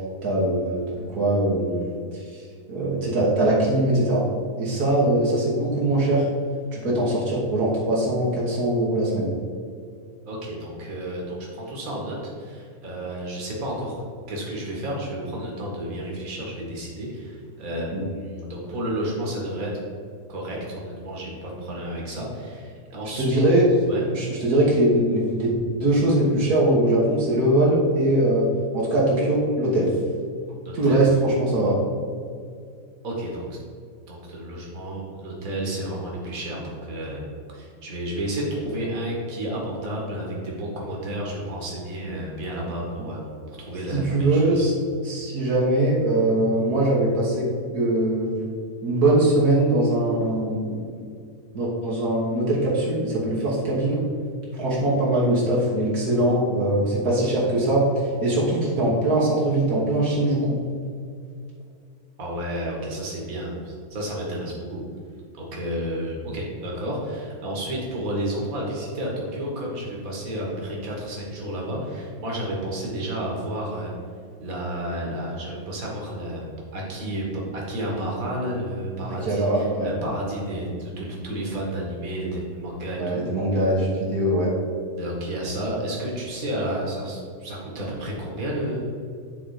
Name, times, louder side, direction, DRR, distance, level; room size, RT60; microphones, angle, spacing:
voice 1, 0.2-4.3 4.6-6.2 6.7-9.4 17.9-18.0 23.2-23.7 24.1-25.6 25.8-28.5 28.7-29.9 30.7-31.8 43.9-44.7 45.0-47.5 47.7-48.3 48.8-50.9 51.5-54.0 54.5-60.6 79.2-79.9 83.0-84.5, right 1 dB, 85° right, -5 dB, 1.9 m, -22 dB
voice 2, 10.3-14.0 14.3-19.7 20.3-23.4 23.9-24.0 30.7-31.1 33.0-33.4 34.1-37.2 37.5-43.2 43.5-44.6 62.2-64.8 65.3-73.9 74.4-76.4 76.7-83.2 85.0-88.8, right 1 dB, 70° right, -3 dB, 2.0 m, -31 dB
9.7 x 3.7 x 4.8 m, 2.2 s
omnidirectional pair, 1.6 m